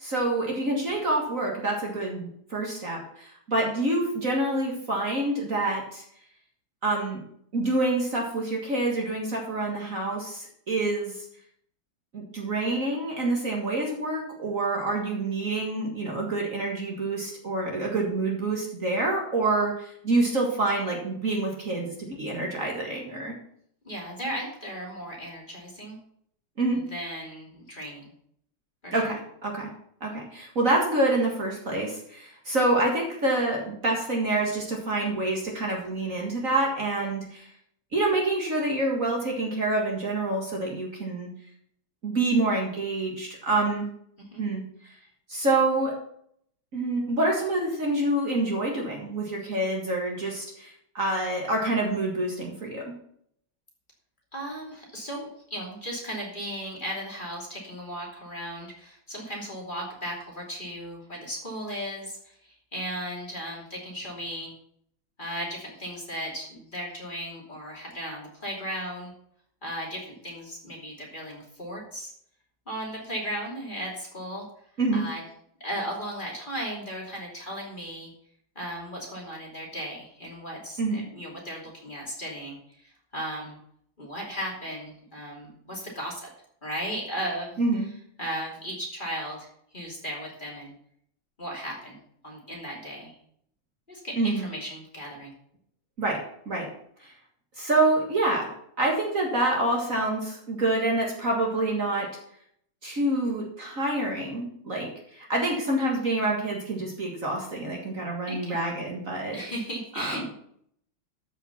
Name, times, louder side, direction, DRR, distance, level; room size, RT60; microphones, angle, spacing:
voice 1, 0.0-6.0 6.8-7.2 7.5-11.2 12.1-23.4 26.6-26.8 28.9-29.7 30.0-37.5 37.9-41.3 42.0-43.9 44.4-44.6 45.3-46.0 46.7-52.9 74.8-75.1 80.8-81.1 87.6-87.9 94.2-94.5 96.0-96.7 97.0-97.1 97.6-98.5 98.8-102.1 102.8-109.4 110.0-110.3, right 2 dB, 40° right, -1 dB, 2.1 m, -27 dB
voice 2, 23.8-26.0 26.9-28.1 28.8-29.1 44.2-44.4 54.3-62.3 62.7-64.5 65.2-69.1 69.6-72.1 72.7-74.4 74.9-75.2 75.6-78.1 78.5-82.6 82.8-83.6 84.0-86.3 86.6-87.6 88.2-90.7 91.4-92.0 92.2-93.1 93.9-95.3 108.3-108.7 109.3-110.3, equal, 25° left, -3 dB, 3.2 m, -36 dB
13.0 x 5.7 x 5.7 m, 0.68 s
omnidirectional pair, 2.2 m